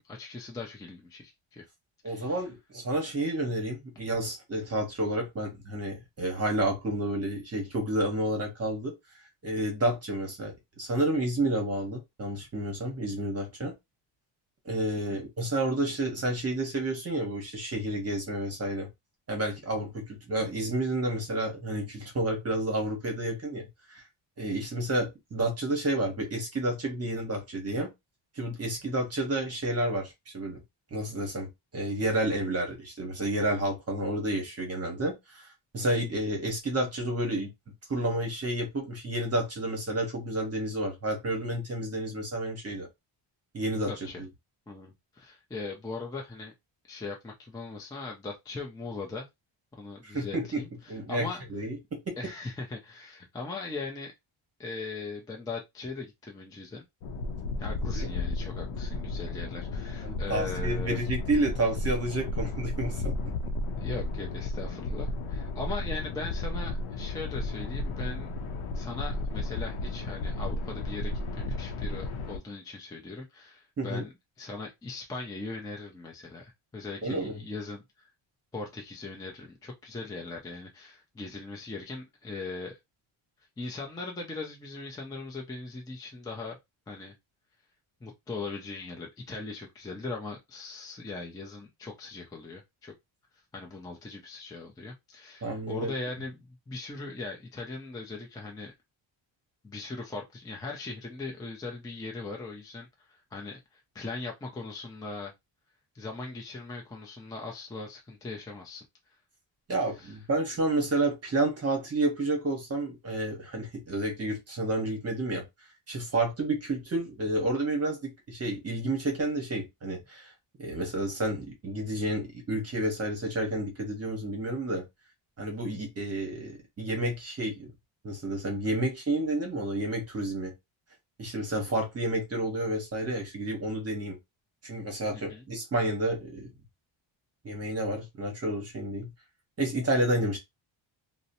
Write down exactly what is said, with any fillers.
açıkçası daha çok ilgimi çekiyor. O zaman sana şeyi önereyim. Yaz e, tatili olarak ben hani e, hala aklımda böyle şey çok güzel anı olarak kaldı. E, Datça mesela. Sanırım İzmir'e bağlı. Yanlış bilmiyorsam İzmir Datça. E, mesela orada işte sen şeyi de seviyorsun ya bu işte şehri gezme vesaire. Ya belki Avrupa kültürü. Ya İzmir'in de mesela hani kültür olarak biraz da Avrupa'ya da yakın ya. E, işte mesela Datça'da şey var. Bir eski Datça bir de yeni Datça diye. Şimdi eski Datça'da şeyler var. İşte böyle nasıl desem e, yerel evler işte mesela yerel halk falan orada yaşıyor genelde. Mesela e, eski Datça'da böyle turlamayı şey yapıp işte yeni Datça'da mesela çok güzel denizi var. Hayatımda gördüğüm en temiz deniz mesela benim şeydi. Yeni Datça'da. Datça. Hı hı. Ee, bu arada hani şey yapmak gibi olmasın ama Datça Muğla'da. Onu düzelteyim. Ama Actually. ama yani e, ben Datça'ya da gittim önceden. Ya, haklısın yani çok haklısın. Güzel yerler. Tavsiye Ee, verecek değil de tavsiye alacak konudaymışsın. Yok yok estağfurullah. Ama yani ben sana şöyle söyleyeyim. Ben sana mesela hiç hani Avrupa'da bir yere gitmemiş biri olduğun için söylüyorum. Hı hı. Ben sana İspanya'yı öneririm mesela. Özellikle Öyle mi? yazın Portekiz'i öneririm. Çok güzel yerler yani. Gezilmesi gereken. E, insanları da biraz bizim insanlarımıza benzediği için daha hani mutlu olabileceğin yerler. İtalya çok güzeldir ama s- yani yazın çok sıcak oluyor. Çok hani bunaltıcı bir sıcağı oluyor. Tahmin Orada ediyorum. yani bir sürü ya İtalya'nın da özellikle hani bir sürü farklı yani her şehrinde özel bir yeri var. O yüzden hani plan yapma konusunda, zaman geçirme konusunda asla sıkıntı yaşamazsın. Ya ben şu an mesela plan tatili yapacak olsam e, hani özellikle yurt dışına daha önce gitmedim ya. İşte farklı bir kültür e, orada benim biraz dik- şey ilgimi çeken de şey hani e, mesela sen gideceğin ülke vesaire seçerken dikkat ediyor musun bilmiyorum da hani bu e, yemek şey nasıl desem yemek şeyin denir mi ona yemek turizmi. İşte mesela farklı yemekler oluyor vesaire ya işte gideyim onu deneyeyim. Çünkü mesela Hı atıyorum hı. İspanya'da e, yemeği ne var? Nacho şeyin değil. Neyse İtalya'dan demiş.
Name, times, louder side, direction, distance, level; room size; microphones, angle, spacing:
voice 1, 0.0-1.7 2.0-2.4 15.1-15.2 43.9-44.2 44.7-46.5 46.9-49.3 49.8-51.4 52.2-54.1 54.6-56.8 57.6-61.0 63.8-68.4 68.7-74.1 74.4-78.1 78.5-82.8 83.6-86.6 86.9-87.1 88.0-92.9 93.5-98.7 99.6-105.3 105.9-108.8 110.0-110.2 135.1-135.4, left 3 dB, 10° left, 0.3 m, -39 dB
voice 2, 2.0-8.9 9.4-13.7 14.6-18.9 19.3-24.0 24.4-27.9 28.3-30.6 30.9-37.5 37.9-42.9 43.5-43.9 44.2-44.3 50.0-50.6 50.9-52.1 57.9-58.1 60.0-63.1 73.8-74.0 77.0-77.4 95.4-95.9 109.7-115.4 115.9-120.3 120.6-124.8 125.4-127.7 128.0-130.5 131.2-134.2 134.6-136.5 137.4-139.1 139.6-140.4, right 1 dB, 30° right, 0.9 m, -30 dB
sound 1, 57.0-72.4, left 2 dB, 80° left, 0.6 m, -33 dB
2.7 x 2.0 x 2.6 m
cardioid pair, 155°, 48 cm